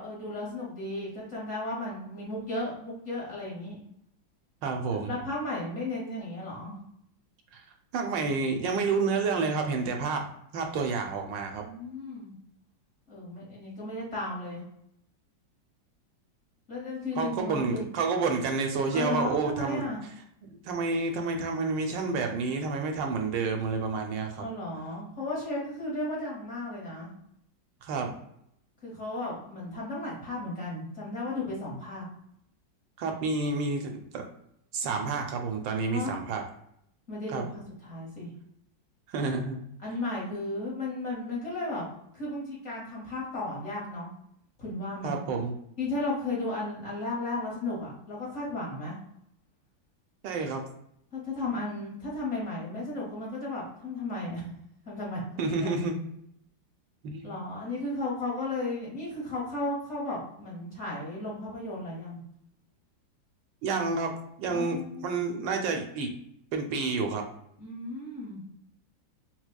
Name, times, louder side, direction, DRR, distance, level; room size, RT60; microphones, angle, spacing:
voice 1, 0.0-3.8 5.0-6.8 11.5-12.3 13.1-14.7 16.7-17.8 18.9-20.0 24.4-27.1 28.8-32.0 35.9-36.1 37.1-38.3 39.8-44.1 44.6-45.2 45.8-49.0 51.1-54.5 54.9-55.7 57.2-62.2 64.5-65.0 67.6-68.4, left 2 dB, 50° left, -4 dB, 1.0 m, -34 dB
voice 2, 4.6-5.1 7.5-7.6 7.9-10.3 10.5-11.6 17.2-19.8 20.7-24.4 27.8-28.2 33.0-34.2 34.7-36.4 37.3-37.4 39.1-39.6 45.0-45.5 50.2-50.6 55.4-56.0 57.0-57.3 63.6-64.1 64.4-66.1 66.5-67.2, right 4 dB, 80° right, 3 dB, 1.2 m, -29 dB
6.0 x 2.0 x 2.2 m, 0.73 s
omnidirectional pair, 2.1 m